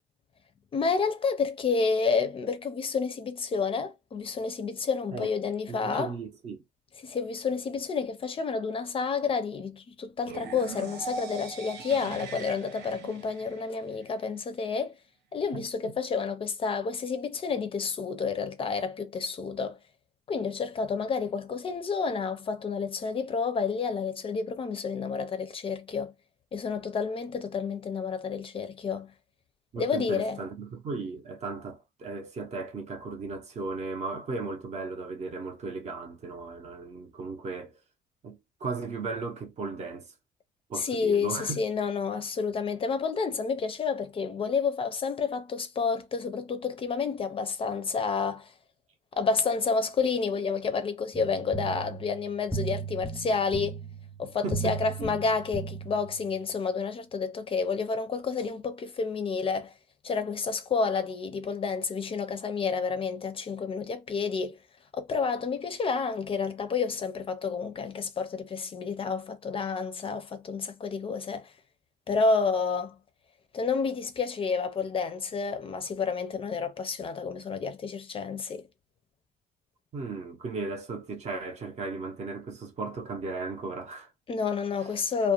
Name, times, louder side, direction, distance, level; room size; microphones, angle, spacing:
voice 1, 0.7-6.1 7.0-15.0 15.3-19.8 20.3-26.1 26.5-29.1 29.8-30.4 40.8-48.5 49.2-53.8 54.2-59.7 60.0-64.6 64.9-71.5 72.1-73.0 73.5-78.6 84.3-85.3, left 5 dB, 35° left, 0.4 m, -30 dB
voice 2, 5.7-6.6 15.5-15.9 29.7-37.7 38.2-40.1 40.7-41.6 54.4-55.1 79.9-84.1, right 3 dB, 40° right, 0.6 m, -36 dB
sound 1, 10.2-14.2, right 4 dB, 80° right, 0.6 m, -40 dB
sound 2, 51.1-56.4, right 4 dB, 10° right, 0.8 m, -37 dB
2.4 x 2.1 x 2.8 m
cardioid pair, 110°, 17 cm